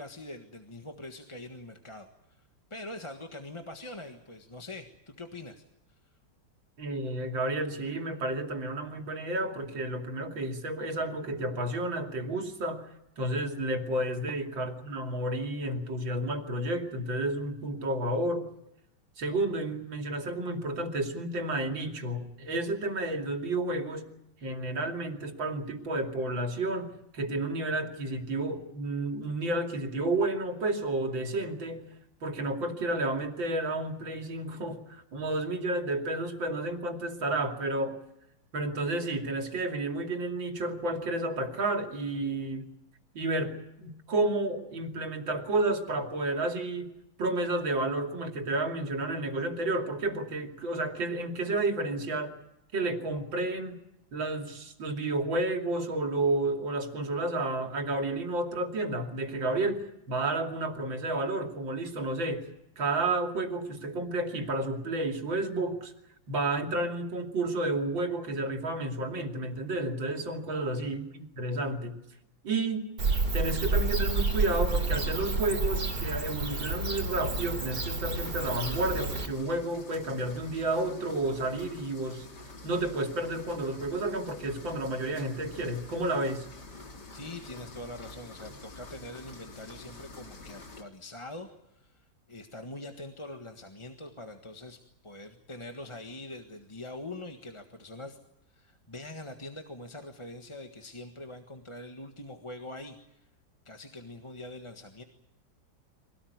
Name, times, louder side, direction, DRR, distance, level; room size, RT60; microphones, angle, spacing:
voice 1, 0.0-5.6 70.5-71.0 87.0-98.2 98.5-103.3 103.6-105.0, left 1 dB, 15° left, 5 dB, 1.5 m, -44 dB
voice 2, 6.8-12.9 13.2-18.5 19.2-24.1 24.4-31.9 32.2-38.0 38.5-42.7 43.1-46.9 47.2-52.4 52.7-53.8 54.1-62.5 62.8-65.9 66.3-72.0 72.4-72.8 73.3-82.3 82.6-86.5, right 2 dB, 90° right, 4 dB, 3.4 m, -31 dB
Bird / Cricket, 73.0-79.3, right 3 dB, 60° right, 4.0 m, -30 dB
sound 1, 78.1-90.8, left 2 dB, 60° left, 3.3 m, -48 dB
24.5 x 18.0 x 9.6 m, 0.83 s
omnidirectional pair, 2.0 m